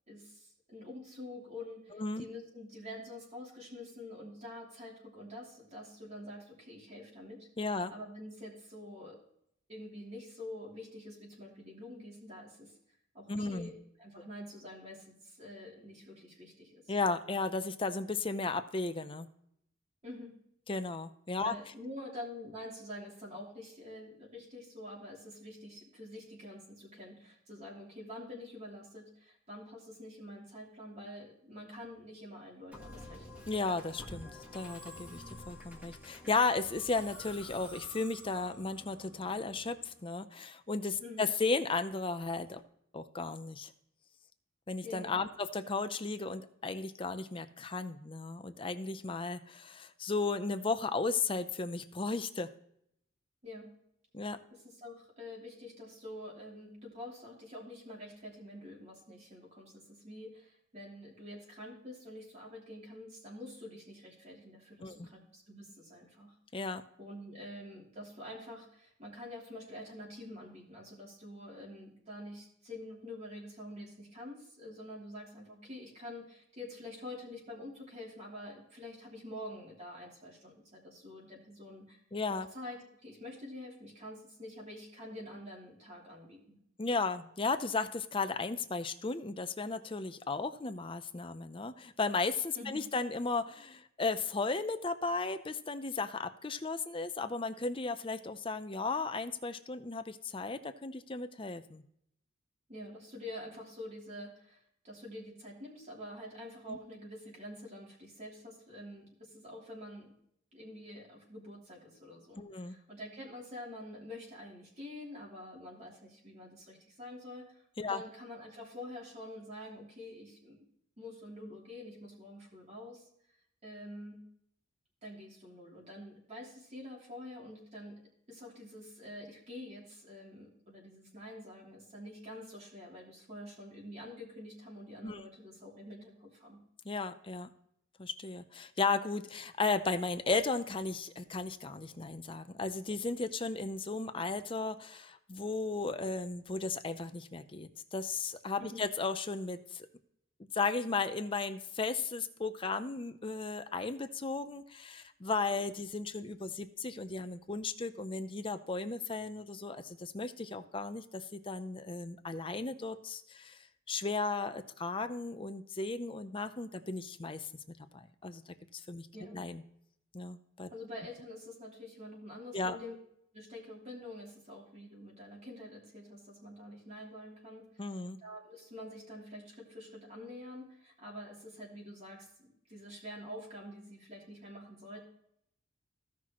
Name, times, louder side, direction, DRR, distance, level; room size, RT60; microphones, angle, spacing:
voice 1, 0.1-7.5 7.9-9.2 9.7-12.7 13.1-13.7 14.0-16.9 20.0-20.3 21.4-33.5 41.0-41.3 44.8-45.1 53.4-53.7 54.6-66.3 67.0-82.0 82.3-86.6 92.5-92.8 102.7-110.1 110.5-120.6 121.0-123.1 123.6-124.2 125.0-128.0 128.3-136.6 148.6-148.8 169.1-169.4 170.7-172.9 173.3-185.0, left 1 dB, 35° right, -3 dB, 3.1 m, -47 dB
voice 2, 7.6-7.9 13.3-13.7 16.9-19.3 20.7-21.6 33.5-42.6 42.9-43.7 44.7-52.5 54.1-54.4 64.8-65.1 66.5-66.8 82.1-82.5 86.8-101.8 106.7-106.8 112.4-112.8 117.8-118.0 135.0-135.2 136.8-137.5 138.0-149.9 150.5-163.6 163.9-167.5 167.9-168.4 168.7-169.1 169.3-169.6 170.1-170.7 172.5-172.8 177.8-178.2, left 3 dB, 25° left, 10 dB, 0.6 m, -35 dB
Musical instrument, 32.7-40.0, left 1 dB, 10° right, 1.4 m, -50 dB
16.0 x 5.9 x 3.0 m, 0.73 s
head